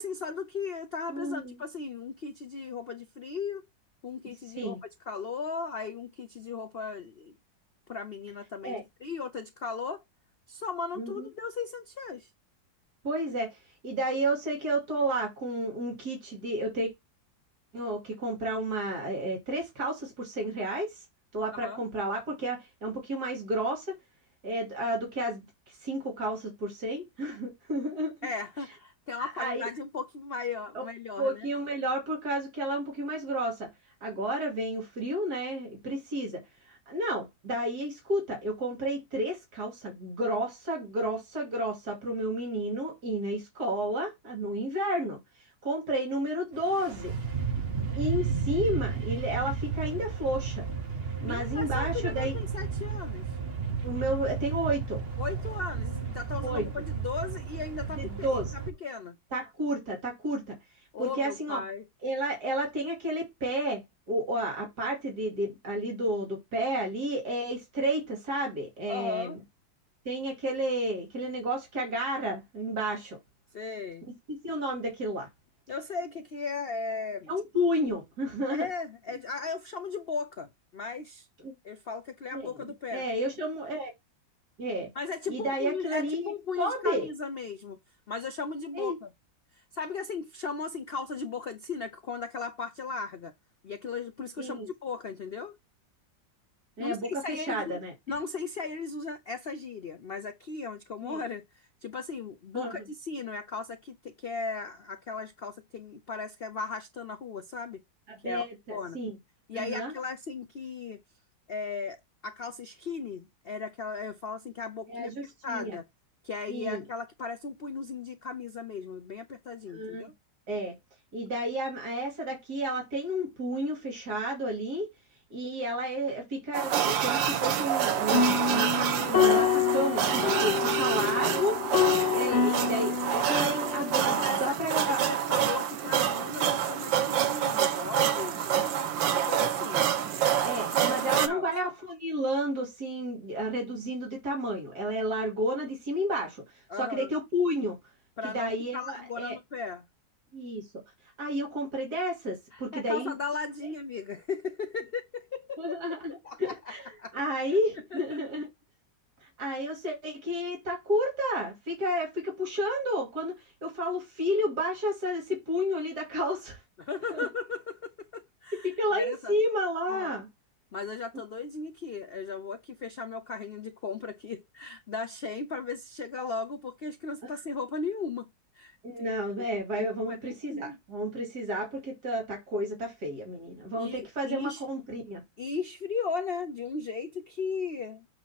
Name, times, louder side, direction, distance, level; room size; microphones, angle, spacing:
voice 1, 0.0-3.6 4.0-4.8 5.1-7.3 7.9-10.0 10.5-12.3 21.5-21.8 28.2-31.5 51.2-53.4 55.2-59.2 60.9-61.8 68.9-69.4 73.5-74.1 75.7-77.3 78.5-81.3 81.6-83.0 84.9-87.8 88.1-89.1 89.6-93.3 93.6-95.6 96.8-97.8 98.1-107.8 108.2-109.0 109.5-111.0 111.5-115.8 116.2-120.1 132.2-133.0 134.1-139.9 140.8-141.5 146.7-147.1 148.2-149.9 152.5-155.6 156.2-156.7 157.0-157.1 157.4-157.6 157.9-158.2 166.8-168.7 168.9-169.3 169.9-170.2 170.7-178.3 178.5-179.1 179.4-179.5 179.7-180.8 183.8-184.6 185.4-188.1, left 5 dB, 80° left, 0.5 m, -37 dB
voice 2, 1.1-1.6 4.5-4.8 8.6-8.8 11.0-11.3 13.0-13.5 13.8-16.9 17.7-21.0 21.3-23.9 24.4-25.5 25.8-28.1 29.2-29.7 30.7-30.8 31.2-33.7 34.0-36.4 36.7-45.2 45.6-47.1 48.0-50.6 51.2-52.4 53.8-55.0 56.4-56.6 57.9-58.4 59.3-60.6 61.0-61.6 62.0-63.8 64.1-69.4 70.0-73.2 74.4-75.3 77.3-78.7 81.4-81.5 82.3-83.9 84.6-84.9 85.3-87.1 88.7-89.0 94.4-94.7 96.8-97.9 101.0-101.2 102.5-102.7 108.2-109.1 109.5-109.9 114.9-115.8 116.5-116.8 119.7-120.1 120.5-120.7 121.1-124.9 125.3-131.6 132.1-135.0 140.4-146.4 146.8-147.8 148.2-149.3 150.3-150.6 151.2-153.1 155.6-156.8 157.1-158.4 159.2-166.6 167.1-167.3 168.6-170.3 178.8-185.2, equal, 55° right, 3.1 m, -31 dB
sound 1, 46.6-58.7, right 6 dB, 40° right, 1.1 m, -33 dB
Toilet bowl, 126.5-141.3, right 10 dB, 90° right, 1.5 m, -27 dB
sound 2, 127.9-134.5, left 8 dB, 40° left, 1.1 m, -27 dB
7.8 x 2.9 x 5.7 m
omnidirectional pair, 2.0 m